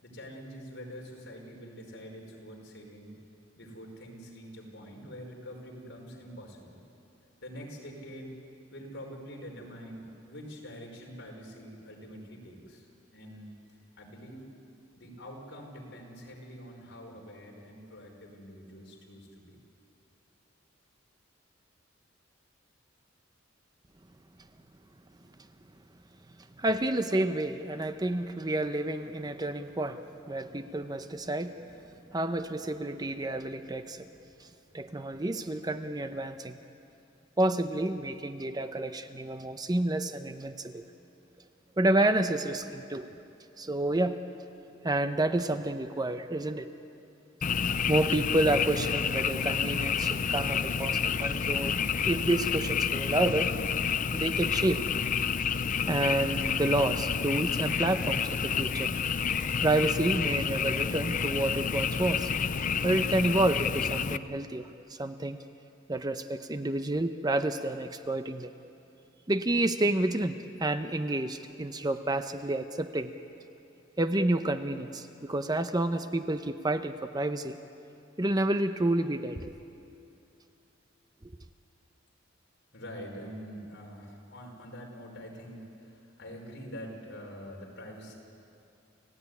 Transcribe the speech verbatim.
The challenge is whether society will decide it's worth saving before things reach a point where recovery becomes impossible. The next decade will probably determine which direction privacy ultimately takes, and I believe the outcome depends heavily on how aware and proactive individuals choose to be. I feel the same way, and I think we are living in a turning point where people must decide how much visibility they are willing to accept. Technologies will continue advancing, possibly making data collection even more seamless and invincible. But awareness is risky too. So, yeah, and that is something required, isn't it? More people are questioning whether convenience should come at the cost of control. If these questions grow louder, they can shape and the laws, tools, and platforms of the future. Privacy may never return to what it once was, but it can evolve into something healthier, something that respects individual rather than exploiting them. The key is staying vigilant and engaged instead of passively accepting every new convenience, because as long as people keep fighting for privacy, it will never really truly be dead. Right, and uh, on, on that note, I think I agree that uh, the privacy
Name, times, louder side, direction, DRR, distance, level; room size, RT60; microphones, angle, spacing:
voice 1, 0.0-3.1 3.6-6.8 7.4-8.3 8.7-14.5 15.0-19.6 82.7-88.1, equal, 60° left, 0 dB, 5.2 m, -45 dB
voice 2, 26.6-30.0 30.3-31.7 32.1-34.1 34.4-34.5 34.7-36.6 37.4-40.8 41.8-43.1 43.6-44.2 44.8-46.7 47.9-51.7 52.0-53.7 54.1-54.8 55.9-58.9 59.6-62.3 62.8-65.4 65.9-68.5 69.3-73.1 74.0-77.6 78.2-79.5, right 1 dB, 20° right, 9 dB, 0.7 m, -29 dB
Frog, 47.4-64.2, left 6 dB, 40° left, 0.5 m, -29 dB
29.5 x 15.5 x 9.6 m, 2.6 s
head